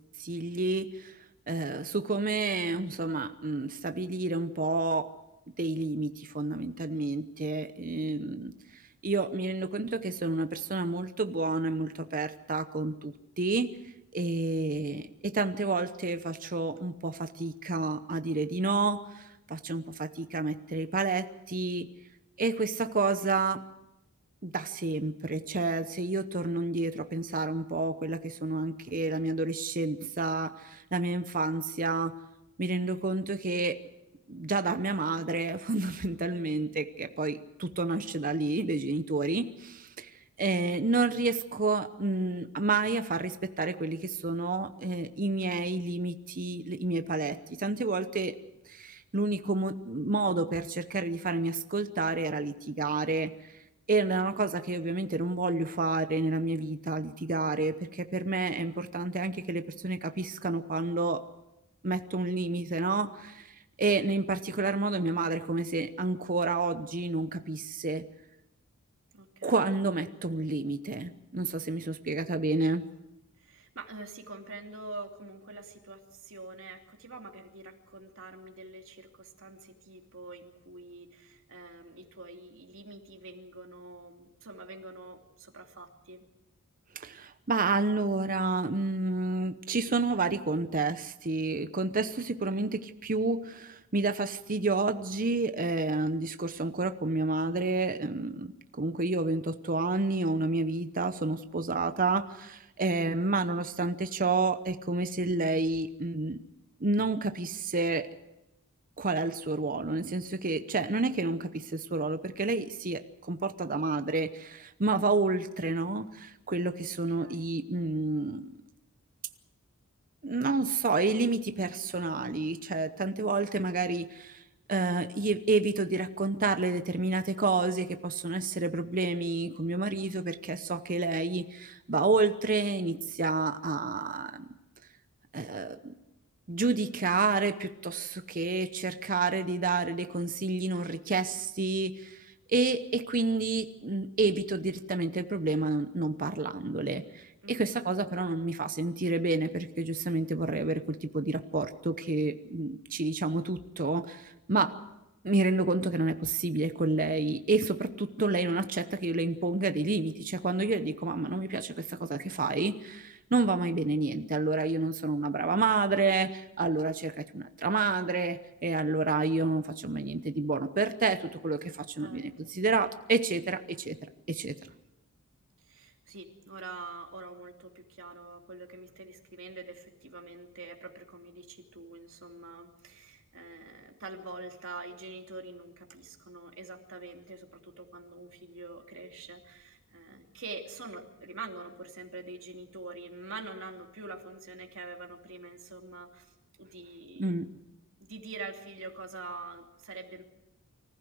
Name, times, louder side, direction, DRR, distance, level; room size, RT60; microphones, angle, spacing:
voice 1, 0.2-1.1 1.5-5.1 5.6-8.5 9.0-13.7 14.1-21.9 22.4-23.6 24.4-32.1 32.6-33.8 34.3-40.1 40.4-48.3 48.7-53.3 53.9-61.2 61.8-63.5 63.8-68.0 69.4-72.8 87.0-106.4 106.8-108.1 109.0-118.5 120.2-124.4 124.7-134.5 135.3-135.9 136.5-142.2 142.5-154.7 155.2-174.0 174.3-174.5 197.2-197.5, right 3 dB, 40° right, 10 dB, 0.9 m, -29 dB
voice 2, 7.8-8.1 36.3-36.7 54.2-54.4 69.1-69.6 73.4-86.2 117.2-117.4 147.4-147.9 172.0-172.6 175.7-196.3 196.6-197.3 198.0-200.2, right 3 dB, 65° right, 3 dB, 2.8 m, -45 dB
24.5 x 15.5 x 8.0 m, 0.93 s
head